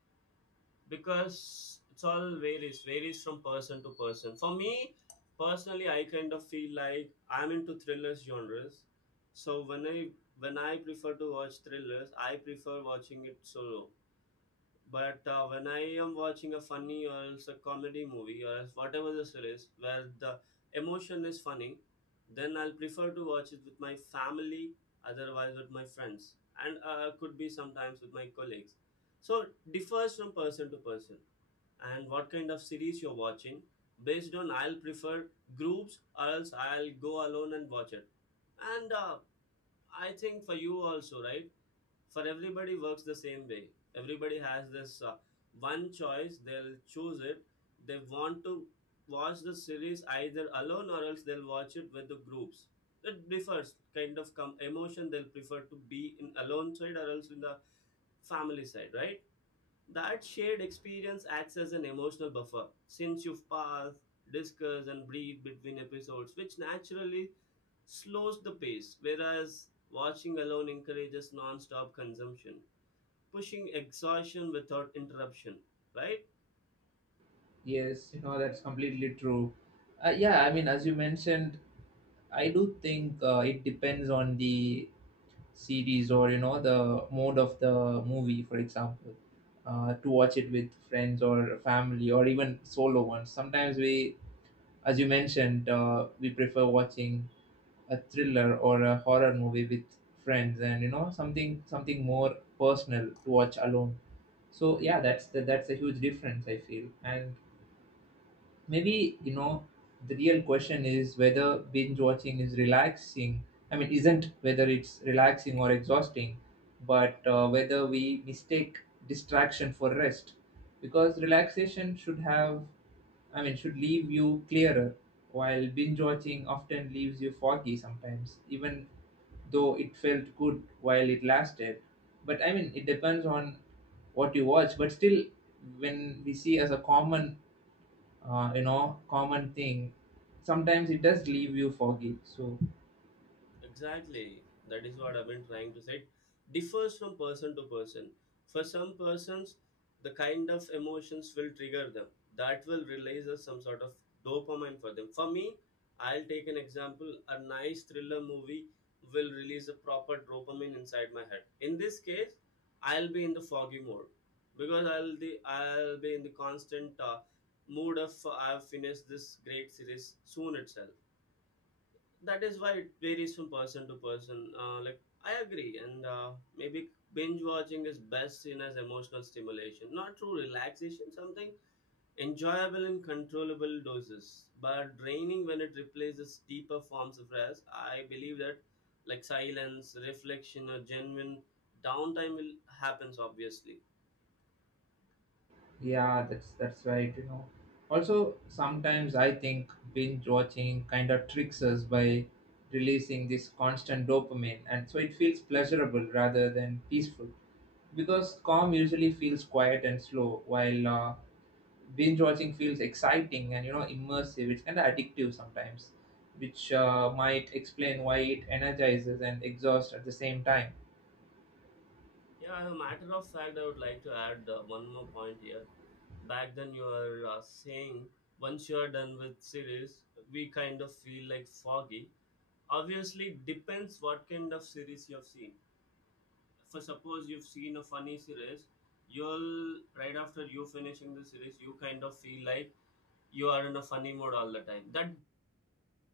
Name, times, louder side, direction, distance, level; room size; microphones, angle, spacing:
voice 1, 0.9-4.9 5.4-8.7 9.4-13.9 14.9-20.4 20.7-21.8 22.3-24.7 25.0-28.6 29.2-31.2 31.8-33.6 34.0-38.0 38.6-39.2 39.9-41.5 42.1-43.7 43.9-45.2 45.5-47.4 47.8-48.6 49.1-52.6 53.0-57.6 58.3-59.2 59.9-63.9 64.3-67.3 67.9-69.6 69.9-72.6 73.3-75.6 75.9-76.2 143.6-146.0 146.5-148.1 148.5-149.5 150.0-153.9 154.2-155.5 156.0-158.6 159.0-162.3 162.8-164.1 164.5-167.2 167.7-170.9 172.2-175.0 175.2-181.5 182.2-188.5 189.0-191.4 191.8-193.8 222.4-225.7 226.2-228.1 228.4-232.1 232.7-235.5 236.7-238.6 239.1-242.7 243.3-245.2, left 3 dB, 80° left, 0.7 m, -38 dB
voice 2, 77.7-79.5 80.0-81.6 82.3-84.9 85.6-89.1 89.6-94.1 94.8-97.3 97.9-99.8 100.3-104.0 104.6-107.3 108.7-109.6 110.0-113.4 113.7-116.4 116.9-118.7 119.1-120.2 120.8-122.7 123.3-124.9 125.3-128.8 129.5-131.8 132.2-133.6 134.1-135.3 135.6-137.3 138.2-139.9 140.5-142.6 195.8-197.4 197.9-199.6 199.9-202.3 202.7-207.3 207.9-211.2 211.9-215.9 216.4-220.7, right 2 dB, 30° right, 0.4 m, -29 dB
2.7 x 2.1 x 2.8 m
head